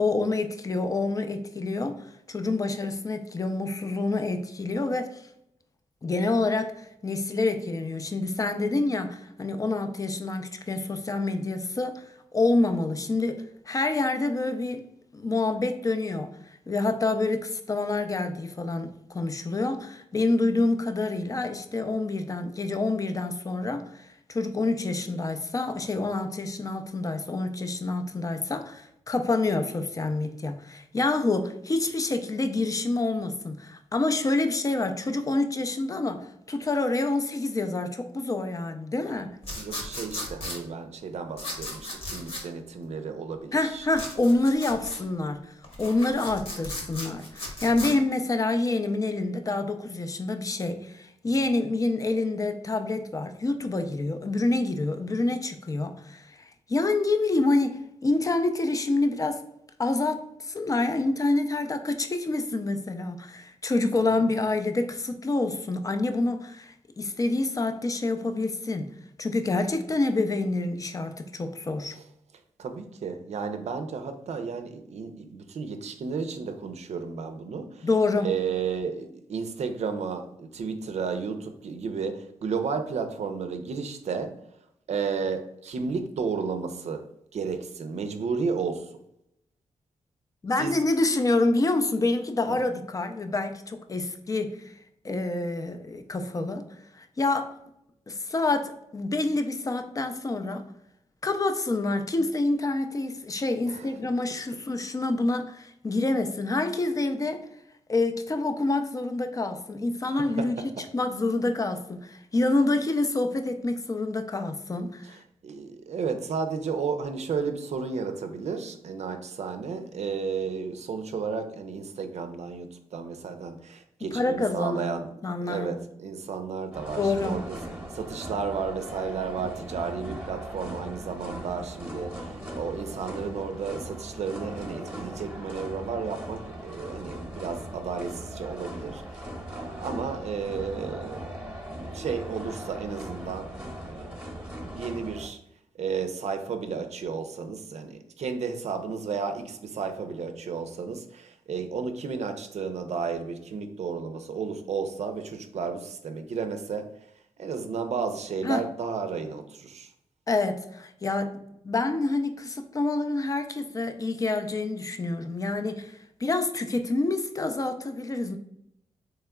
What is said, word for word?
O onu etkiliyor, o onu etkiliyor. Çocuğun başarısını etkiliyor, mutsuzluğunu etkiliyor ve genel olarak nesiller etkileniyor. Şimdi sen dedin ya hani on altı yaşından küçüklerin sosyal medyası olmamalı. Şimdi her yerde böyle bir muhabbet dönüyor. Ve hatta böyle kısıtlamalar geldiği falan konuşuluyor. Benim duyduğum kadarıyla işte on birden gece on birden sonra çocuk on üç yaşındaysa şey on altı yaşın altındaysa on üç yaşın altındaysa kapanıyor sosyal medya. Yahu hiçbir şekilde girişimi olmasın. Ama şöyle bir şey var. Çocuk on üç yaşında ama tutar oraya on sekiz yazar. Çok mu zor yani, değil mi? Bu şey işte hani ben şeyden bahsediyorum işte kimlik denetimleri olabilir. Heh, heh, onları yapsınlar. Onları arttırsınlar. Yani benim mesela yeğenimin elinde daha dokuz yaşında bir şey. Yeğenimin elinde tablet var. YouTube'a giriyor, öbürüne giriyor, öbürüne çıkıyor. Yani ne bileyim hani internet erişimini biraz azaltsınlar ya. İnternet her dakika çekmesin mesela. Çocuk olan bir ailede kısıtlı olsun. Anne bunu istediği saatte şey yapabilsin. Çünkü gerçekten ebeveynlerin işi artık çok zor. Tabii ki. Yani bence hatta yani bütün yetişkinler için de konuşuyorum ben bunu. Doğru. Ee, Instagram'a, Twitter'a, YouTube gibi global platformlara girişte e, kimlik doğrulaması gereksin, mecburi olsun. Ben Siz... de ne düşünüyorum biliyor musun? Benimki daha radikal ve belki çok eski e, kafalı. Ya saat belli bir saatten sonra kapatsınlar. Kimse internete, şey Instagram'a, şusu, şuna buna giremesin. Herkes evde e, kitap okumak zorunda kalsın. İnsanlar yürüyüşe çıkmak zorunda kalsın. Yanındakiyle sohbet etmek zorunda kalsın. Evet, sadece o hani şöyle bir sorun yaratabilir naçizane. Ee, sonuç olarak hani Instagram'dan, YouTube'dan vesaireden geçim sağlayan evet insanlar da var. Doğru. Satışlar var vesaireler var. Ticari bir platform aynı zamanda. Şimdi o insanların orada satışlarını hani etkileyecek manevralar yapmak hani biraz adaletsizce olabilir. Ama e, şey olursa en azından yeni bir E, sayfa bile açıyor olsanız, yani kendi hesabınız veya X bir sayfa bile açıyor olsanız, e, onu kimin açtığına dair bir kimlik doğrulaması olur, olsa ve çocuklar bu sisteme giremese en azından bazı şeyler ha. daha rayına oturur. Evet, ya ben hani kısıtlamaların herkese iyi geleceğini düşünüyorum. Yani biraz tüketimimizi de azaltabiliriz.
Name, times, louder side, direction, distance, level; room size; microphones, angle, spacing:
voice 1, 0.0-5.3 6.0-12.0 12.3-14.8 15.1-39.4 43.5-59.4 59.8-68.9 69.2-71.9 77.8-78.3 90.4-94.7 95.0-96.7 96.9-97.5 98.1-100.7 101.2-107.4 107.9-110.6 110.9-115.2 124.1-125.0 125.2-125.8 127.0-127.4 158.4-158.6 160.3-161.3 161.6-168.4, left 2 dB, 30° left, 0.4 m, -27 dB
Flip Flop Manipulation, 39.4-40.6 41.4-42.4 43.9-45.0 45.6-47.9, left 1 dB, 55° left, 1.1 m, -36 dB
voice 2, 39.6-43.9 64.0-64.3 71.9-72.0 72.6-77.9 78.2-84.3 84.9-87.0 87.3-89.0 90.6-90.7 92.5-92.6 103.7-103.9 110.1-110.6 115.0-115.2 115.4-125.1 125.4-127.6 127.9-141.4 141.9-143.5 143.8-144.2 144.5-145.4 145.8-156.9 157.4-159.9, right 5 dB, 65° right, 0.5 m, -33 dB
sound 1, 126.7-145.3, equal, 10° right, 1.0 m, -39 dB
3.5 x 3.1 x 2.2 m
cardioid pair, 55°, 12 cm